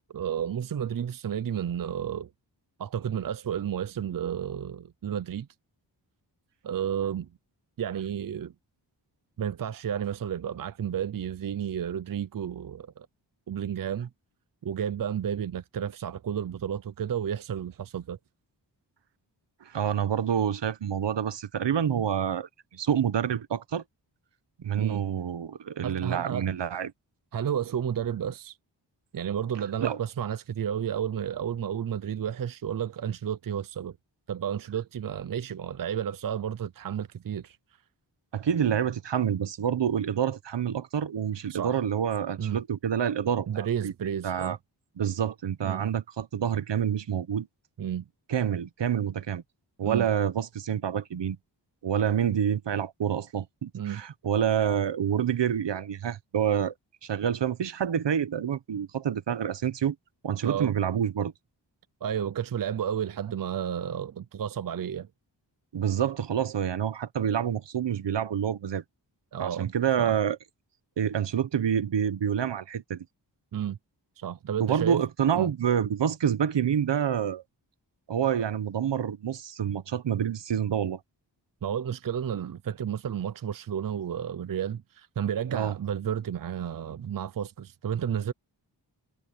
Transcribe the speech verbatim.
آه، موسم مدريد السنة دي من آه، أعتقد من أسوأ المواسم ل- لمدريد. آه، يعني ما ينفعش يعني مثلا يبقى معاك مبابي فيني رودريجو آه، وبلينجهام، وجايب بقى مبابي إنك تنافس على كل البطولات وكده ويحصل اللي حصل ده. اه انا برضو شايف الموضوع ده، بس تقريبا هو يعني سوء مدرب اكتر منه مم. هل هل اللع- من هل اللاعب. هل هو سوء مدرب بس؟ يعني برضو لأن أنا لا، بسمع ناس كتير قوي أول ما أول ما أقول مدريد وحش يقول لك أنشيلوتي هو السبب. طب بقى أنشيلوتي ما ماشي، ما هو اللعيبة نفسها برضه تتحمل كتير. اكيد اللعيبه تتحمل، بس برضو الاداره تتحمل اكتر، ومش الاداره صح. اللي هو امم. انشيلوتي وكده، لا الاداره بتاع بريز مدريد بريز انت. اه. بالظبط، انت امم. عندك خط ظهر كامل مش موجود. امم. كامل كامل متكامل. امم. ولا فاسكيز ينفع باك يمين، ولا مندي ينفع يلعب كوره اصلا، امم. ولا وروديجر يعني ها اللي هو شغال شويه. مفيش حد فايق تقريبا في خط الدفاع غير اسينسيو، وانشيلوتي ما اه. بيلعبوش برضه. ايوه، ما كانش بيلعبه قوي لحد ما اتغصب عليه يعني. بالظبط خلاص، هو يعني هو حتى بيلعبوا مغصوب، مش بيلعبوا اللي هو بمزاجه. فعشان اه كده صح. إيه، انشيلوتي بي بي بيلام على الحته دي. امم. صح. طب انت وبرضه شايف. اقتناعه امم. ب- بفاسكيز باك يمين ده، هو يعني مدمر نص ماتشات مدريد السيزون ده والله. ما هو المشكله ان فاكر مثلا ماتش برشلونه و- والريال كان بيرجع اه فالفيردي معاه مع فاسكس. طب انت منزل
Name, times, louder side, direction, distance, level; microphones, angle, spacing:
voice 1, 0.1-2.3 2.8-5.5 6.6-7.3 7.8-8.5 9.4-13.1 13.5-14.1 14.6-18.2 24.8-25.0 25.8-26.5 27.3-28.6 29.1-34.0 34.3-37.6 41.5-41.8 42.4-42.6 43.5-44.6 45.6-45.9 47.8-48.0 49.8-50.1 53.7-54.0 60.4-60.7 62.0-65.1 69.3-69.7 70.0-70.1 73.5-73.8 74.2-75.0 75.4-75.5 81.6-88.3, right 9 dB, 50° right, 0.6 m, -32 dB
voice 2, 19.6-23.8 24.6-26.9 29.8-30.0 38.3-43.9 44.2-44.6 45.0-47.5 48.3-49.4 49.8-51.4 51.8-56.7 57.0-59.9 60.2-61.3 65.7-68.8 69.4-70.4 71.0-73.0 74.6-77.4 78.1-81.0 85.5-85.7, right 8 dB, 75° right, 1.1 m, -27 dB
wide cardioid pair, 140°, 43 cm